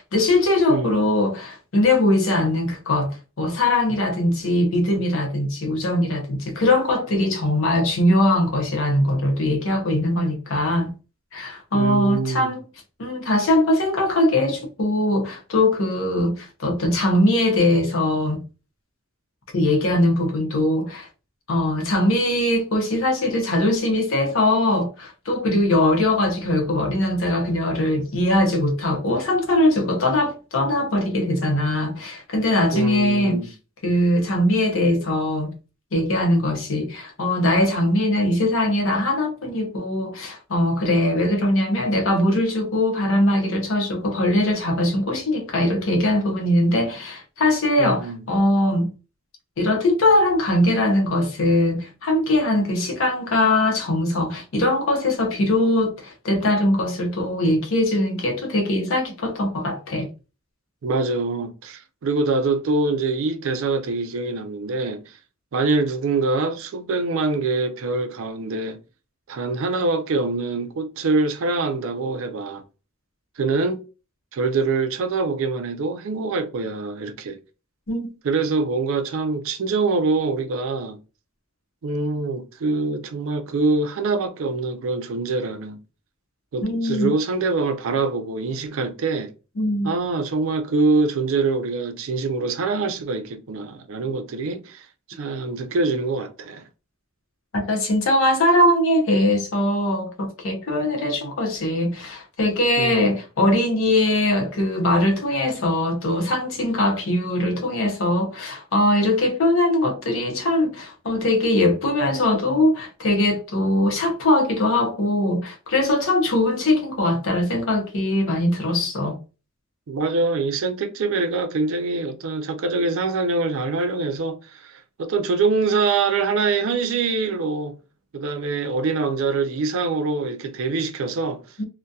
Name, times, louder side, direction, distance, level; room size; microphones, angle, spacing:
voice 1, 0.0-10.9 11.3-12.6 13.0-18.4 19.5-21.1 21.5-33.4 33.8-35.5 35.9-48.9 49.6-60.1 77.9-78.1 86.6-87.1 89.6-89.9 97.5-119.2 131.6-131.7, left 1 dB, 70° left, 0.7 m, -21 dB
voice 2, 0.7-1.0 11.7-12.6 32.7-33.5 47.8-48.2 60.8-65.1 65.5-68.8 69.3-72.6 73.4-73.8 74.3-77.4 78.2-81.0 81.8-85.8 86.5-89.3 89.8-96.6 102.8-103.1 119.9-127.8 128.1-131.4, right 3 dB, 75° right, 0.4 m, -24 dB
2.6 x 2.1 x 2.2 m
head